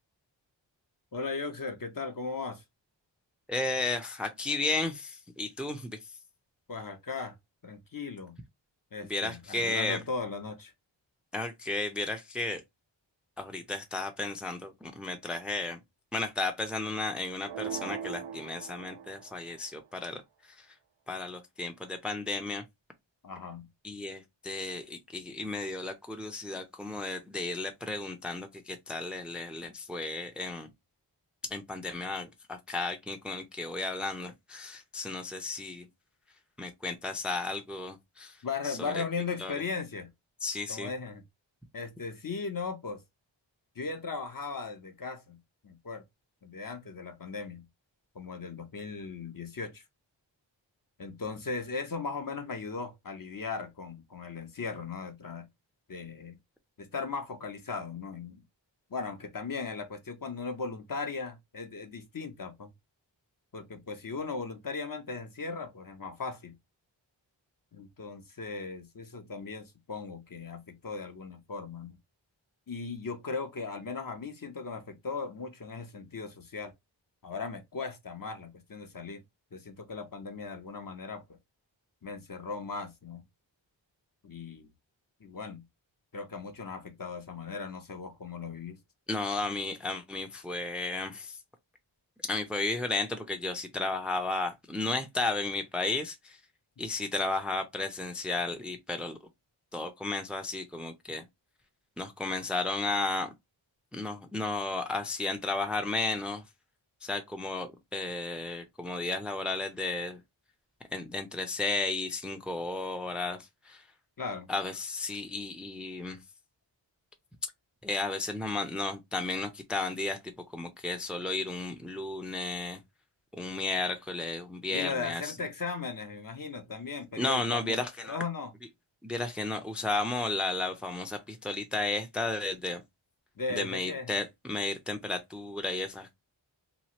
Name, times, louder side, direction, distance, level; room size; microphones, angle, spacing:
voice 1, 1.1-2.6 6.7-7.4 7.6-8.4 8.9-10.7 23.2-23.7 38.4-40.1 40.7-41.2 41.7-43.0 43.8-46.0 46.4-47.7 48.1-49.8 51.0-55.5 55.9-56.4 56.8-58.4 58.9-62.7 63.5-66.6 67.7-72.0 72.7-76.7 77.2-79.2 79.5-81.2 82.0-83.2 84.2-84.7 85.2-85.6 86.1-88.8 114.2-114.5 124.7-127.8 128.0-128.5 133.4-134.1, left 4 dB, 45° left, 0.7 m, -37 dB
voice 2, 3.5-6.0 9.0-10.0 11.3-12.6 13.4-15.8 16.1-20.2 20.6-20.7 21.1-22.6 23.8-30.7 31.5-35.9 36.6-38.4 38.6-39.0 39.4-39.5 40.4-40.9 89.1-91.4 92.3-96.4 96.8-99.2 99.7-101.2 102.0-103.3 103.9-106.4 107.0-110.2 110.9-113.8 114.5-116.2 117.8-120.2 120.5-122.8 123.3-125.3 127.2-128.2 129.0-132.8 133.6-136.2, left 2 dB, ahead, 0.5 m, -33 dB
sound 1, 17.4-19.5, right 8 dB, 75° right, 0.6 m, -40 dB
3.0 x 2.4 x 2.8 m
wide cardioid pair, 70°, 48 cm